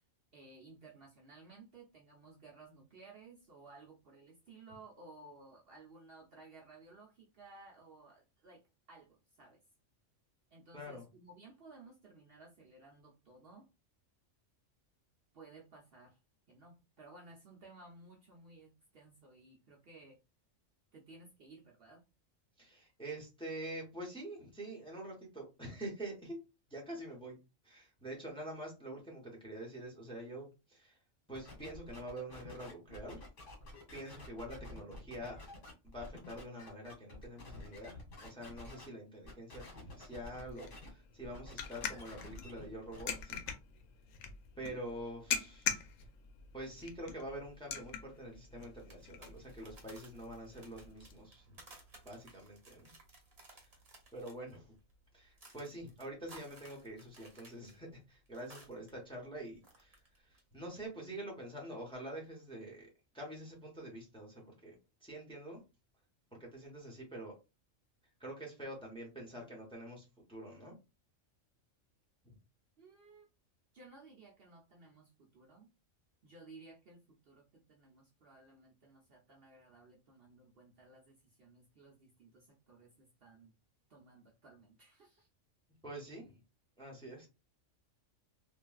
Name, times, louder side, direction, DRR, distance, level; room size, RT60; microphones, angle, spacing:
voice 1, 0.3-9.6 10.5-13.7 15.3-16.2 16.5-20.2 20.9-22.1 72.8-73.3 73.7-75.7 76.2-83.5 83.9-85.3, right 3 dB, 55° right, -1 dB, 0.8 m, -57 dB
voice 2, 10.7-11.0 22.6-26.4 26.7-27.4 27.6-31.0 31.3-33.3 33.9-35.4 35.8-43.4 44.6-45.7 46.5-51.6 52.0-52.9 53.5-53.6 54.1-54.8 55.1-60.0 60.3-62.9 63.1-64.7 65.0-65.6 66.4-67.3 68.2-70.7 72.2-72.3 85.8-86.4 86.8-87.3, right 1 dB, 5° left, -1 dB, 0.9 m, -46 dB
sound 1, 31.3-38.9 39.2-40.9 41.2-43.5, left 2 dB, 70° left, 1.5 m, -51 dB
Glass Bottle Manipulation, 39.8-51.1, left 8 dB, 90° left, 1.0 m, -44 dB
sound 2, 48.8-58.9 59.1-60.4 60.7-60.9, right 2 dB, 35° right, 1.0 m, -59 dB
3.2 x 2.5 x 2.3 m, 0.27 s
omnidirectional pair, 1.3 m